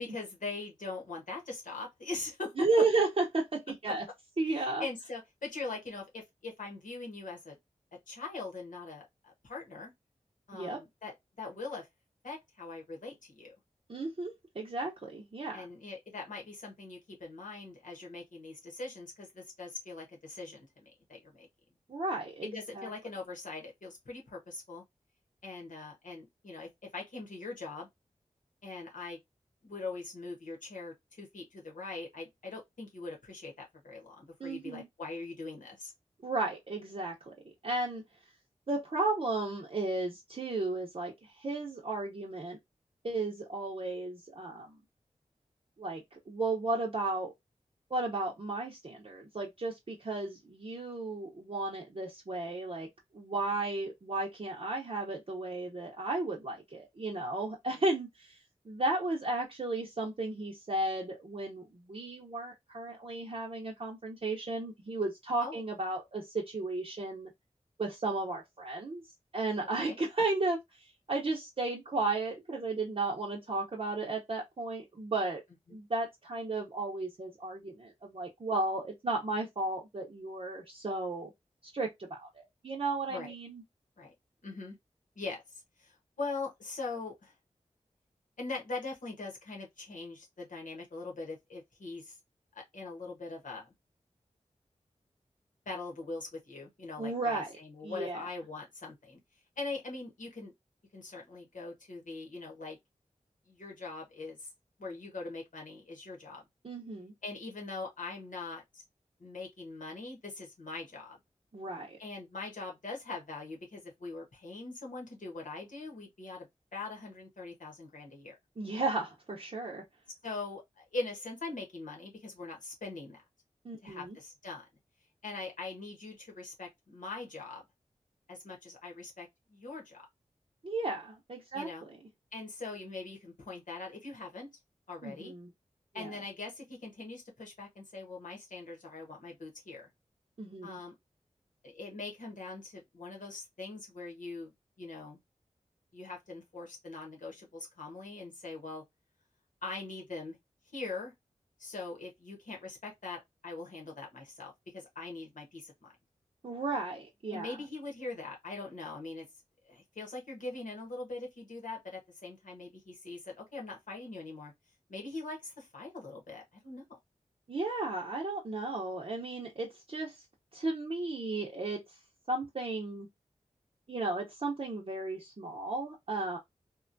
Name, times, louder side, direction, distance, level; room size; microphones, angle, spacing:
voice 1, 0.0-2.5 4.5-7.6 8.1-9.9 10.5-11.9 12.2-13.5 15.5-21.5 22.4-24.8 25.4-27.9 28.6-29.2 29.6-35.9 57.7-57.8 65.4-65.6 69.8-70.0 75.7-75.8 83.1-83.3 84.0-84.1 84.4-84.8 85.2-87.3 88.4-92.2 92.5-93.7 95.7-99.2 99.6-100.5 100.9-102.8 103.5-104.5 104.8-106.4 107.2-108.8 109.2-111.2 112.0-118.3 120.2-123.2 123.8-124.7 125.2-127.6 128.3-130.1 131.5-131.8 132.3-134.5 134.9-135.3 135.9-139.9 140.6-140.9 141.6-145.2 145.9-148.8 149.6-150.4 150.7-151.1 151.6-155.9 157.3-159.2 159.7-164.5 164.9-167.0, left 3 dB, 90° left, 1.1 m, -42 dB
voice 2, 2.6-4.1 4.4-4.9 10.5-10.8 13.9-15.6 21.9-22.9 34.4-34.9 36.2-37.3 37.6-38.0 38.7-42.6 43.0-44.8 45.8-47.3 47.9-52.9 53.1-58.4 58.7-67.3 67.8-69.0 69.3-75.4 75.7-81.3 81.6-83.6 97.0-97.5 97.8-98.2 106.6-107.1 111.5-112.0 118.6-119.8 123.6-124.2 130.6-132.0 135.0-135.5 135.9-136.1 140.4-140.8 156.4-157.6 167.5-170.1 170.5-171.8 172.3-173.1 173.9-176.4, right 2 dB, 50° right, 0.7 m, -34 dB
3.0 x 2.2 x 2.5 m
wide cardioid pair, 60°, 13 cm